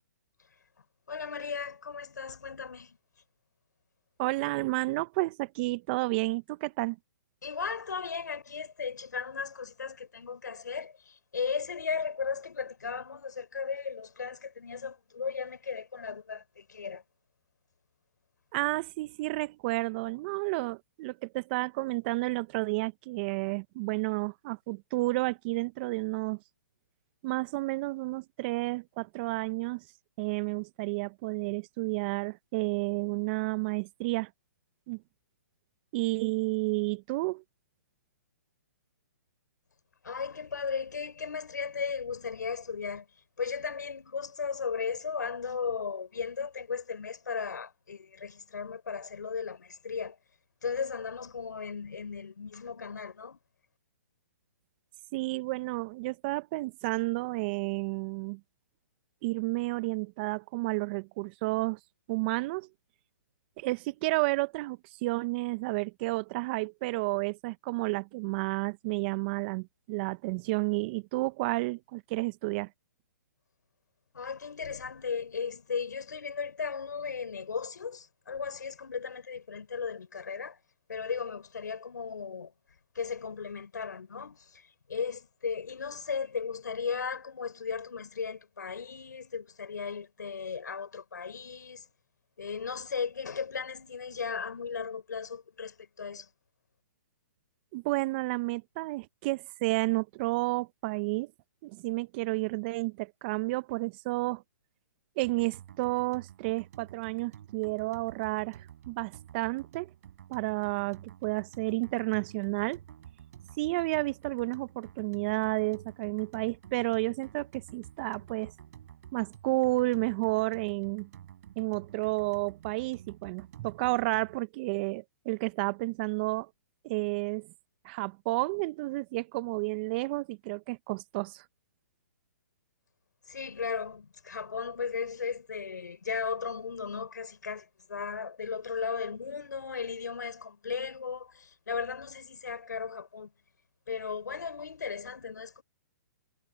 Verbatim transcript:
Hola María, ¿cómo estás? Cuéntame. Hola, Alma. No, pues aquí todo bien. ¿Y tú qué tal? Igual, todo bien, aquí este, checando unas cositas que tengo que hacer. Eh, ese día, ¿recuerdas que platicábamos acerca de los planes que tenías a futuro? Ya me quedé con la duda de qué era. Ah, sí, sí, recuerdo. No, lo, lo que te estaba comentando el otro día, que bueno, a futuro, aquí dentro de unos, más o menos unos tres, cuatro años, eh, me gustaría poder estudiar eh, una maestría. ¿Y tú? Ay, qué padre, ¿qué, qué maestría te gustaría estudiar? Pues yo también justo sobre eso ando viendo, tengo este mes para eh, registrarme para hacerlo de la maestría. Entonces andamos como en, en el mismo canal, ¿no? Sí, bueno, yo estaba pensando en irme orientada como a los recursos humanos. Eh, sí quiero ver otras opciones, a ver qué otras hay, pero esa es como la que más me llama la, la atención. ¿Y, y tú cuál, cuál quieres estudiar? Ay, qué interesante. Este, yo estoy viendo ahorita uno de negocios, algo así es completamente diferente a lo de mi carrera, pero digo, me gustaría como que se complementaran, ¿no? Este, y no sé, ¿te gustaría como estudiar tu maestría en tu país? ¿Te gustaría irte a otro país? Eh, no sé, ¿qué, qué planes tienes ya a muy largo plazo respecto a eso? Bueno, la meta es que sea en otro país. Sí me quiero ir de intercambio, por eso en estos tres, cuatro años quiero ahorrar bastante para que pueda ser internacional. Sí había visto algunas oportunidades acá en mi país, pero yo siento que sí está pues más cool, mejor en, en otro país y bueno, toca ahorrar porque el que estaba pensando es Japón, entonces sí es como bien lejos y creo que es costoso. Sí, claro, Japón pues es este ya otro mundo, ¿no? Casi casi pues, está del otro lado del mundo, el idioma es complejo. La verdad no sé si sea caro Japón, pero bueno, es muy interesante, ¿no? Es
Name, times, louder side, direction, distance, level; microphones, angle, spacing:
voice 1, 1.1-3.0 7.4-17.0 40.0-43.1 43.4-50.2 50.6-53.4 74.1-80.6 80.9-82.5 82.9-91.9 92.4-96.3 133.3-143.3 143.9-145.6, left 6 dB, 85° left, 4.7 m, -36 dB
voice 2, 4.2-7.0 18.5-26.4 27.2-29.8 30.2-34.3 34.9-35.0 35.9-37.4 55.1-58.4 59.2-61.8 62.1-62.7 63.6-72.7 97.7-101.3 101.6-104.4 105.2-108.6 108.9-109.9 110.3-112.8 113.6-118.5 119.1-121.1 121.6-126.5 126.8-127.5 127.8-131.4, right 23 dB, 35° right, 1.2 m, -31 dB
sound 1, 105.2-124.4, right 10 dB, 55° right, 5.4 m, -51 dB
hypercardioid pair, 140°, 9 cm